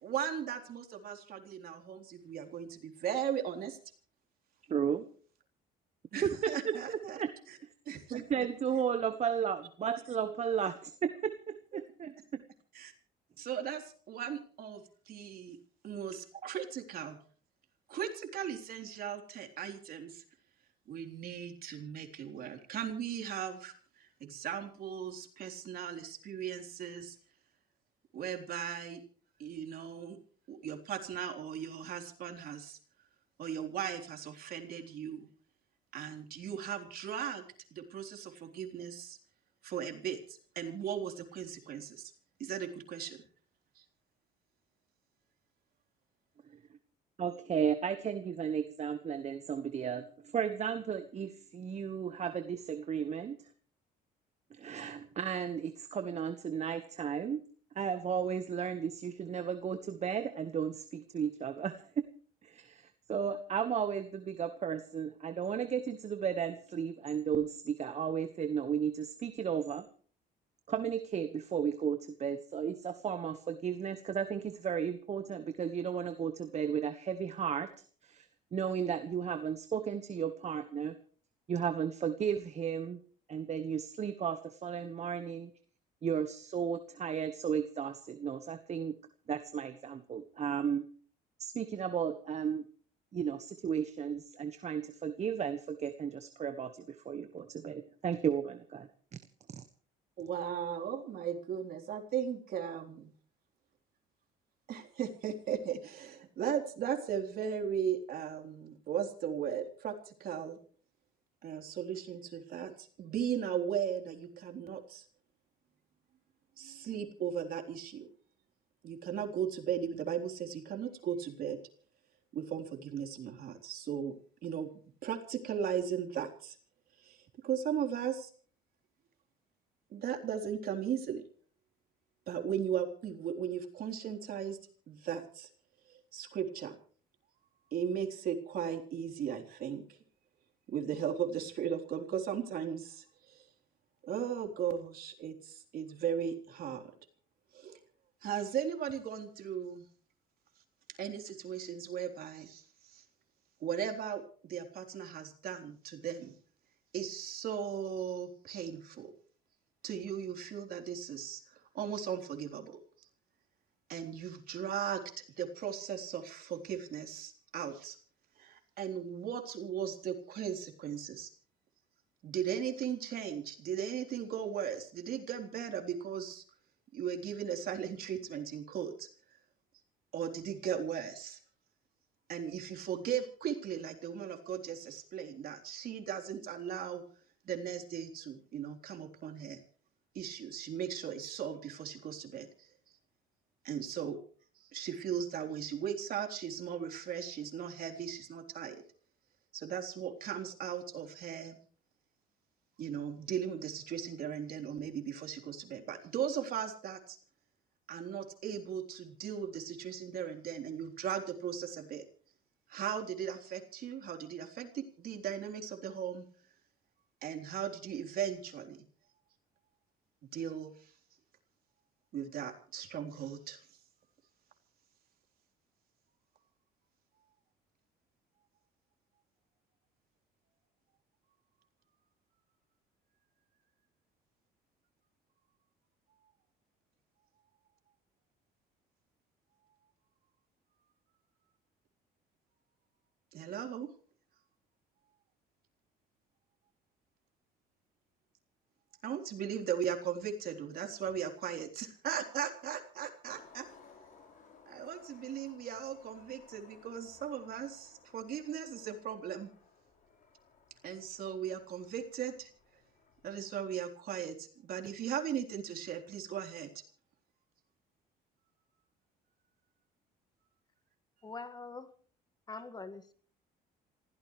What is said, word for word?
one that most of us struggle in our homes, if we are going to be very honest. True. We tend to hold up a lot, bottle up a lot. So that's one of the most critical, critical essential items we need to make it work. Can we have examples, personal experiences, whereby, you know, your partner or your husband has, or your wife has offended you, and you have dragged the process of forgiveness for a bit, and what was the consequences? Is that a good question? Okay, I can give an example and then somebody else. For example, if you have a disagreement and it's coming on to nighttime, I have always learned this: you should never go to bed and don't speak to each other. So I'm always the bigger person. I don't want to get into the bed and sleep and don't speak. I always say, no, we need to speak it over, communicate before we go to bed. So it's a form of forgiveness, because I think it's very important, because you don't want to go to bed with a heavy heart, knowing that you haven't spoken to your partner, you haven't forgive him, and then you sleep off the following morning. You're so tired, so exhausted. No, so I think that's my example. Um, speaking about, um, you know, situations and trying to forgive and forget and just pray about it before you go to bed. Thank you, woman of God. Wow, oh my goodness. I think um, that's that's a very, um, what's the word, practical uh, solution to that. Being aware that you cannot sleep over that issue. You cannot go to bed. The Bible says you cannot go to bed with unforgiveness in your heart. So, you know, practicalizing that. Because some of us, that doesn't come easily. But when you are, when you've conscientized that scripture, it makes it quite easy, I think, with the help of the Spirit of God. Because sometimes, oh gosh, it's it's very hard. Has anybody gone through any situations whereby whatever their partner has done to them is so painful to you, you feel that this is almost unforgivable, and you've dragged the process of forgiveness out? And what was the consequences? Did anything change? Did anything go worse? Did it get better because you were given a silent treatment in court? Or did it get worse? And if you forgave quickly, like the woman of God just explained, that she doesn't allow the next day to, you know, come upon her issues. She makes sure it's solved before she goes to bed. And so she feels that when she wakes up, she's more refreshed, she's not heavy, she's not tired. So that's what comes out of her, you know, dealing with the situation there and then, or maybe before she goes to bed. But those of us that are not able to deal with the situation there and then, and you drag the process a bit, how did it affect you? How did it affect the, the dynamics of the home? And how did you eventually deal with that stronghold? Hello? I want to believe that we are convicted, though. That's why we are quiet. I want to believe we are all convicted, because some of us, forgiveness is a problem. And so we are convicted. That is why we are quiet. But if you have anything to share, please go ahead. Well, I'm going to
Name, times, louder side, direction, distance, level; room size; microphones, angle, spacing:
voice 1, 0.0-3.8 6.1-7.2 7.5-7.6 7.9-8.5 12.7-12.9 13.4-15.6 15.8-17.2 17.9-20.2 20.9-27.2 28.1-29.0 29.4-30.2 30.5-32.8 33.4-35.3 35.9-37.5 37.7-39.2 39.6-42.1 42.4-43.2 43.8-43.9 100.2-103.1 104.7-110.6 111.4-115.0 116.6-118.1 118.8-121.6 122.3-124.2 124.4-124.7 125.0-126.6 127.0-127.2 127.4-128.3 129.9-131.2 132.3-134.6 134.9-135.5 135.9-136.7 137.7-139.8 140.7-143.5 144.0-146.8 147.5-147.8 148.2-149.9 151.0-152.6 152.9-153.0 153.6-156.3 156.9-159.1 159.8-162.8 163.9-165.0 165.4-168.0 168.4-171.3 172.2-176.4 176.9-179.1 180.1-181.4 182.3-187.0 187.4-189.6 190.1-192.7 193.6-194.2 194.6-198.8 199.5-201.6 202.8-207.2 207.9-212.0 212.7-216.2 217.2-218.8 220.3-220.9 222.1-223.6 243.3-243.9 249.0-253.7 254.7-259.5 260.8-262.5 263.2-266.7, right 9 dB, 60° right, 3.9 m, -37 dB
voice 2, 4.7-5.0 6.2-7.3 8.1-12.4 47.2-53.4 54.5-57.4 57.7-62.1 62.4-69.9 70.7-77.7 78.0-80.9 81.5-83.0 83.3-85.5 86.0-89.0 89.3-90.8 91.4-92.7 93.1-98.9 99.5-99.6, right 8 dB, 40° right, 1.4 m, -34 dB
Skateboard, 253.2-263.4, left 5 dB, 50° left, 6.4 m, -61 dB
voice 3, 271.2-271.9 272.5-273.1, left 3 dB, 25° left, 1.7 m, -44 dB
27.0 x 16.5 x 3.3 m
cardioid pair, 110°, 17 cm